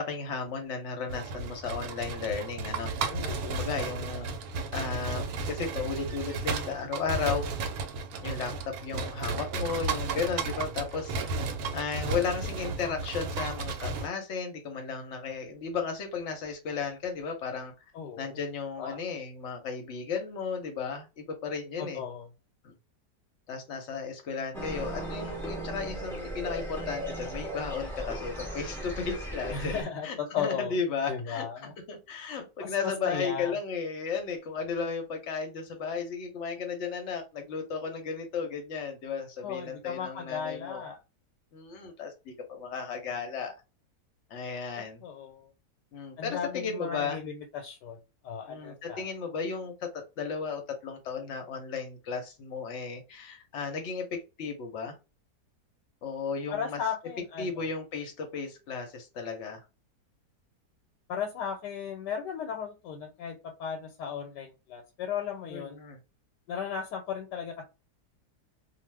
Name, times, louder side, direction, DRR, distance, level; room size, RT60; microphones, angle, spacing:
voice 1, 0.0-2.9 3.5-4.3 4.7-7.5 8.2-11.3 11.7-17.7 18.2-22.0 22.6-22.7 23.5-31.5 31.9-40.8 41.5-43.6 44.3-45.0 45.9-47.2 48.5-49.9 50.2-55.0 56.0-56.8 57.4-59.6 65.5-66.0, left 5 dB, 55° left, 5 dB, 0.9 m, -34 dB
sound 1, 1.1-14.1, right 4 dB, 70° right, 1.0 m, -34 dB
voice 2, 3.1-3.7 8.1-8.2 17.9-18.4 18.8-19.0 21.8-22.3 29.5-30.8 31.1-31.7 32.6-33.5 39.4-41.0 44.8-45.5 46.2-49.1 56.5-57.7 61.1-65.8 66.5-67.6, left 7 dB, 90° left, 4 dB, 1.2 m, -36 dB
sound 2, 24.5-29.8, right 1 dB, 5° left, 0.4 m, -37 dB
2.5 x 2.3 x 3.2 m, 0.29 s
omnidirectional pair, 1.8 m